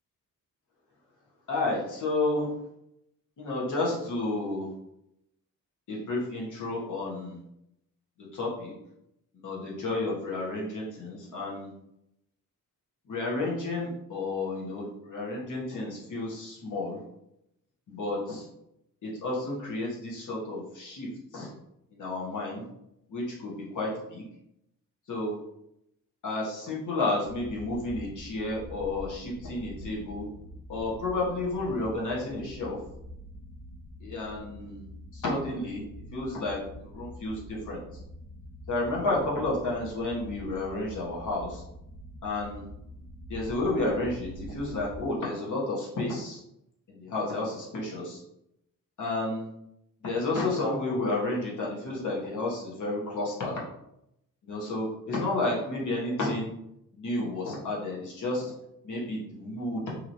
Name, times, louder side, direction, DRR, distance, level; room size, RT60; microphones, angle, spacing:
voice 1, 1.5-2.5 3.4-4.7 5.9-7.4 8.2-8.7 9.3-11.7 13.1-17.0 17.9-18.5 19.0-21.5 21.9-22.7 23.1-24.3 25.1-25.4 26.2-30.3 30.7-32.8 34.0-34.9 35.1-35.8 36.1-38.0 38.7-41.6 42.2-42.6 43.3-46.4 46.9-48.2 49.0-49.5 50.0-53.6 54.4-56.5 56.9-58.5 58.8-59.9, left 2 dB, 60° left, -4 dB, 1.2 m, -31 dB
sound 1, 27.2-45.1, equal, 70° right, 0.7 m, -45 dB
3.0 x 2.7 x 2.6 m, 0.81 s
cardioid pair, 105°, 35 cm